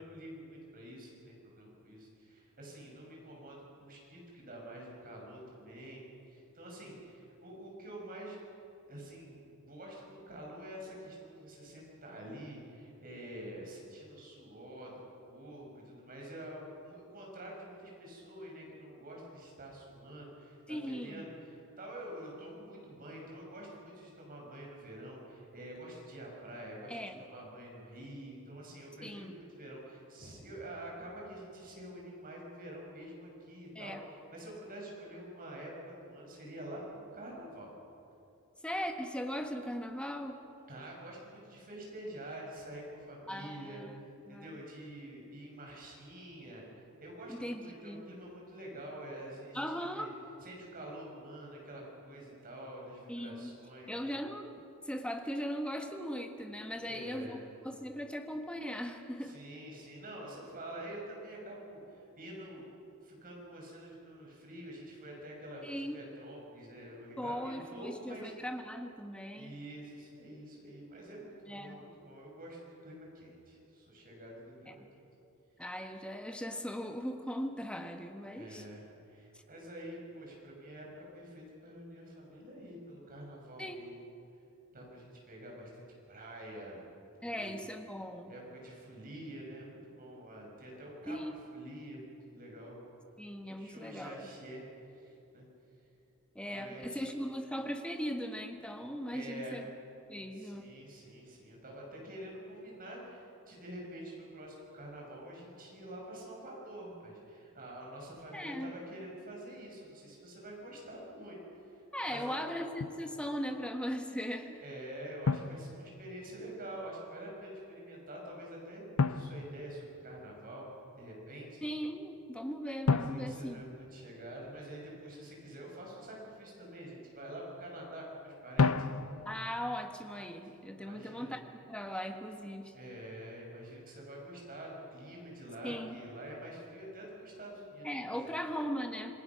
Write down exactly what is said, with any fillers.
Eu ligo muito para isso, não tem problema com isso. Assim, não me incomodo com o mosquito que dá mais no calor também. Então, assim, o, o que eu mais assim, gosto do calor é essa questão de você sempre estar ali, é, sentindo o suor do corpo e tudo mais. É o contrário de muitas pessoas, né, que não gostam de estar suando, estar fedendo. Tal, eu, eu tomo muito banho, então eu gosto muito de tomar banho no verão. É, eu gosto de ir à praia, eu gosto é. de tomar banho no rio. Então, assim, eu prefiro Sim. muito verão. Se, acaba que a gente se reúne mais no verão mesmo aqui e é. tal. Mas se eu pudesse escolher uma época do ano, seria lá no carnaval. Sério? Você gosta do carnaval? Ah, gosto muito de festejar, de sair com a família, ah, entendeu? De ir em marchinha. Eu gosto Entendi. muito, é um clima muito legal. É, assim, a gente uhum. sente o calor humano, aquela coisa e tal, as vibrações. Eu já não. Você sabe que eu já não gosto muito, né? Mas aí é. eu vou você para te acompanhar. Sim, sim. Não, você fala, aí eu também acabo indo, ficando com você no frio. A gente foi até aquela vez em Petrópolis, né? Foi, foi, a gente já foi Gramado também. Isso, isso, isso. Mas é muito é. bom, muito bom. Eu gosto do clima quente. Sou chegada do clima é. quente. Ah, eu já, eu já sou o contrário, mas... É. Mas aí, poxa, pra mim é a época perfeita para reunir a família aí, pelo carnaval. Sim. Dá pra gente pegar bastante praia. É, isso é bom. Época de folia, né? Muito bom. Ah, tem até o carro de folia, muito legal. Sim, é muito Show legal. Né? É, é, esse é o estilo musical preferido, né? Então, imagina é, você mesmo. Sim, sim, sim. Eu tava até querendo combinar de, de repente, no próximo carnaval, a gente ir lá pra Salvador, mas a, a nossa família é. tava querendo fazer isso. Não sei se você vai gostar muito. É, eu abro essa exceção, né, pra você. É, eu acho que vai ser uma experiência legal, acho que vale a pena experimentar, talvez até sua ideia sobre o carnaval, de repente. Sim, vamos ver, vamos ver sim. Não é muito chegado, mas aí depois, se você quiser, eu faço um sacrifício também, gente. Vai lá pro Canadá com meus parentes. Ah, ótimo aí. Eu tenho muita vontade de ir pra lá, inclusive. É, imagino que você vai gostar do clima de lá, sim. porque lá é mais frio até do que os Estados Unidos. É, ou pra Roma, né?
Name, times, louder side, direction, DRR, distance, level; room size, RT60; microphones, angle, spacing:
voice 1, 0.0-8.4 8.9-15.0 15.3-37.7 40.7-43.8 44.3-46.6 47.0-49.6 49.9-50.1 50.4-53.9 56.8-57.4 59.2-62.7 63.0-68.3 69.3-74.8 78.2-84.0 84.7-86.8 87.1-87.7 88.3-92.8 93.5-94.6 94.9-95.5 96.5-97.1 99.1-99.6 100.3-111.4 111.7-112.4 114.6-120.7 120.9-121.6 123.1-128.7 130.7-131.3 132.7-138.3, right 1 dB, 40° right, -2 dB, 6.2 m, -47 dB
voice 2, 20.7-21.3 26.9-27.2 29.0-29.4 33.7-34.0 38.6-40.4 43.3-43.9 44.3-44.6 47.3-48.1 49.5-50.1 53.1-53.5 53.9-57.4 57.6-59.3 65.6-66.0 67.2-69.5 71.5-71.8 74.7-74.9 75.6-78.6 83.6-83.9 87.2-88.3 91.1-91.4 93.2-94.3 96.3-99.7 100.1-100.7 108.3-108.7 111.9-114.6 121.6-123.6 129.2-131.4 131.7-132.7 135.6-136.0 137.8-139.2, equal, 5° left, 5 dB, 1.4 m, -39 dB
Drum, 112.8-113.1 115.3-116.4 119.0-120.4 122.9-124.6 128.6-129.5, left 4 dB, 75° left, 0.7 m, -33 dB
27.0 x 20.5 x 6.1 m, 2.8 s
head